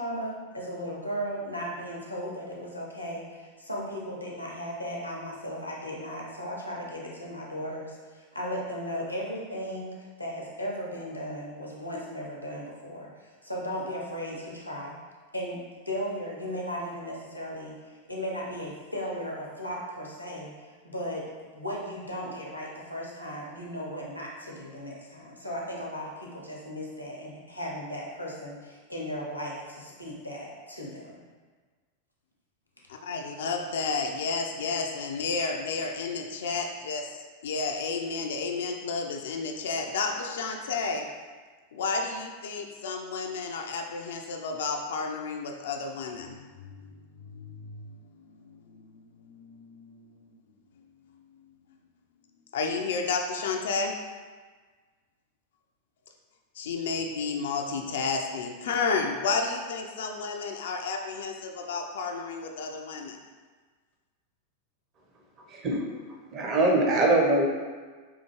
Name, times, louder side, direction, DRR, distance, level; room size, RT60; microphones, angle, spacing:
voice 1, 0.0-14.9 15.3-15.6 15.9-31.2, equal, 90° left, -3 dB, 0.7 m, -36 dB
voice 2, 32.9-37.1 37.4-41.1 41.7-46.9 47.2-47.9 48.3-50.0 52.5-53.9 56.6-63.2, left 4 dB, 60° left, 2 dB, 0.3 m, -31 dB
voice 3, 65.5-65.8 66.3-67.5, right 2 dB, 35° right, -1 dB, 0.7 m, -22 dB
4.5 x 2.4 x 2.9 m, 1.4 s
figure-of-eight pair, 90°, 0 cm